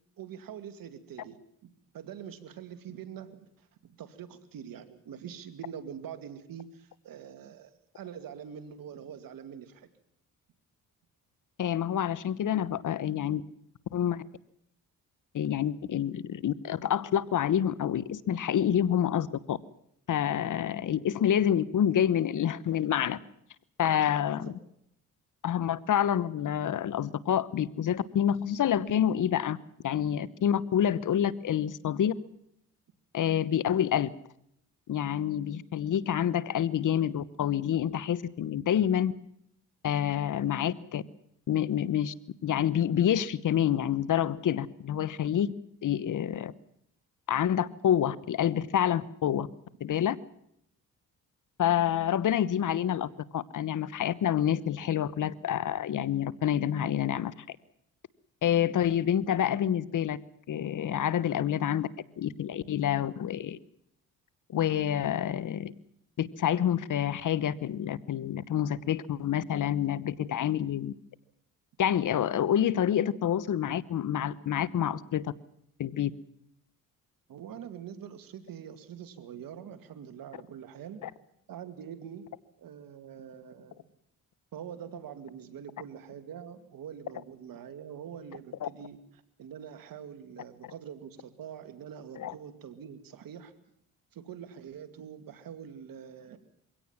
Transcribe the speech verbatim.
وبيحاول يسعد التاني، فده اللي مش مخلي فيه بينا تفرقه كتير. يعني مفيش بينا وبين بعض ان في آه انا زعلان منه ولا هو زعلان مني في حاجه. آه ما هو علشان كده انا بقى يعني هم يعني اطلقوا عليهم او الاسم الحقيقي ليهم هم اصدقاء، فالاسم لازم يكون جاي من من المعنى. فهم فعلا الاصدقاء بيبقوا ذات قيمه، خصوصا لو كانوا ايه بقى، يعني في مقوله بتقول لك الصديق آه بيقوي القلب، يعني بيخليك عندك قلب جامد وقوي. ليه؟ انت حاسس ان دايما آه معاك مش يعني بيشفي كمان، يعني لدرجه كده اللي هو يخليك آه عندك قوه، القلب فعلا قوه، خد بالك. فربنا يديم علينا الاصدقاء نعمه في حياتنا، والناس الحلوه كلها تبقى يعني ربنا يديمها علينا نعمه في حياتنا. آه طيب انت بقى بالنسبه لك آه عدد الاولاد عندك قد ايه في العيله، و وبتساعدهم في حاجه في في مذاكرتهم مثلا، بتتعامل يعني قولي طريقه التواصل معاكم مع معاكم مع اسرتك في البيت. هو انا بالنسبه لاسرتي هي اسرتي الصغيره الحمد لله على كل حال. عندي ابني آه فهو ده طبعا بالنسبه لي كل حاجه، وهو اللي موجود معايا، وهو اللي ببتدي ان انا احاول بقدر المستطاع ان انا اوجهه التوجيه الصحيح في كل حياته. بحاول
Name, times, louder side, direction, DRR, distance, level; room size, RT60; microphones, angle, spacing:
voice 1, 0.2-9.9 13.3-13.4 24.3-24.5 41.5-41.6 77.3-81.0 81.5-83.9 84.5-89.0 89.4-93.5 94.1-96.4, right 8 dB, 70° right, 10 dB, 2.5 m, -44 dB
voice 2, 11.6-13.4 13.9-14.2 15.3-19.6 20.1-23.2 23.8-24.5 25.4-29.6 29.8-32.1 33.1-34.1 34.9-39.1 39.8-41.0 41.5-42.1 42.4-45.5 45.8-46.5 47.3-49.5 49.8-50.2 51.6-53.1 53.3-57.3 58.4-60.2 60.5-61.9 62.2-63.6 64.5-65.7 66.2-70.9 71.8-75.3 75.8-76.1 81.0-81.1 88.6-88.7 92.2-92.3, left 10 dB, 60° left, 19 dB, 1.1 m, -27 dB
23.5 x 17.5 x 7.3 m, 0.72 s
cardioid pair, 75°, 35 cm